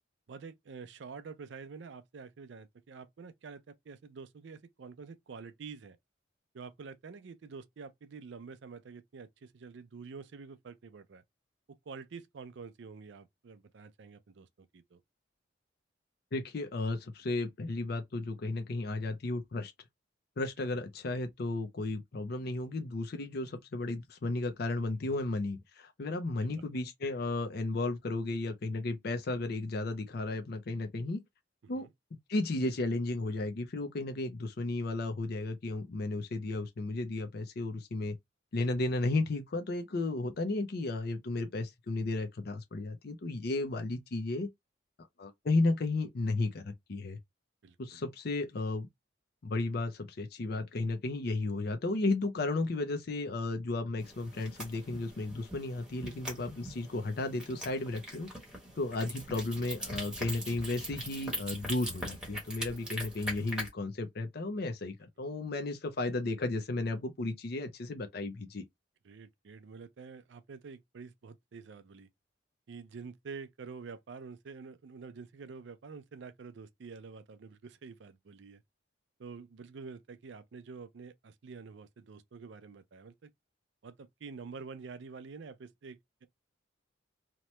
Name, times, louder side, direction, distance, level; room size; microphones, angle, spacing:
voice 1, 0.3-6.0 6.5-11.2 11.7-15.0 26.4-26.6 31.6-31.9 38.7-38.8 47.6-48.0 69.0-72.1 72.7-78.6 79.2-83.3 83.8-86.3, right 5 dB, 65° right, 0.4 m, -48 dB
voice 2, 16.3-19.7 20.4-31.2 31.7-31.9 32.3-38.2 38.5-44.5 45.2-47.2 47.8-48.9 49.4-58.3 58.8-68.6, left 2 dB, 50° left, 0.5 m, -34 dB
sound 1, 54.0-63.7, right 1 dB, 5° right, 1.0 m, -42 dB
2.9 x 2.1 x 3.0 m
head